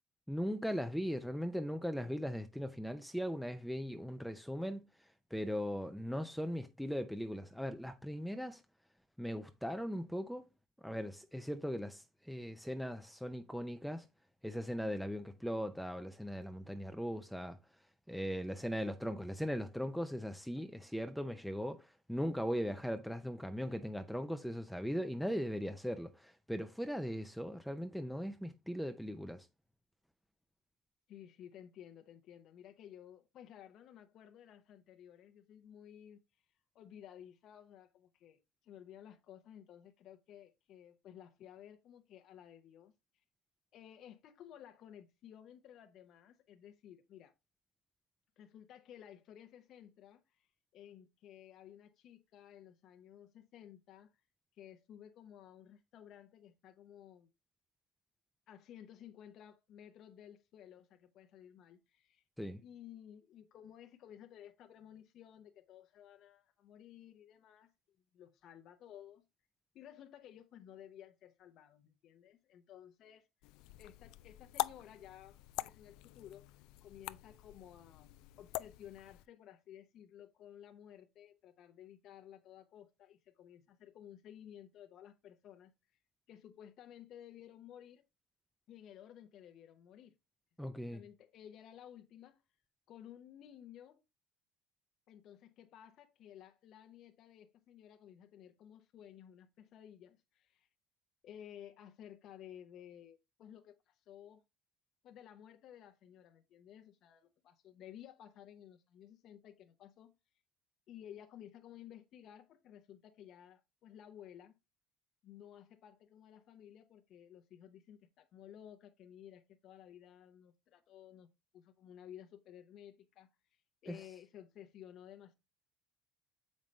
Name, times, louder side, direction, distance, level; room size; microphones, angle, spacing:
voice 1, 0.3-4.8 5.3-8.6 9.2-10.4 10.8-14.1 14.4-17.6 18.1-29.5 62.4-62.6 90.6-91.0 123.9-124.0, equal, ahead, 0.5 m, -39 dB
voice 2, 31.1-36.4 36.7-42.9 43.7-47.3 48.4-54.2 54.5-57.3 58.5-62.2 62.6-67.7 68.1-69.2 69.7-76.5 76.8-85.7 86.3-88.1 88.7-90.1 90.6-92.4 92.9-94.0 95.1-100.7 101.2-104.4 105.0-110.1 110.9-114.5 115.2-121.3 121.5-125.3, left 10 dB, 55° left, 0.7 m, -55 dB
sound 1, 73.4-79.3, left 19 dB, 80° left, 0.3 m, -44 dB
7.4 x 5.2 x 3.1 m
cardioid pair, 125°, 0 cm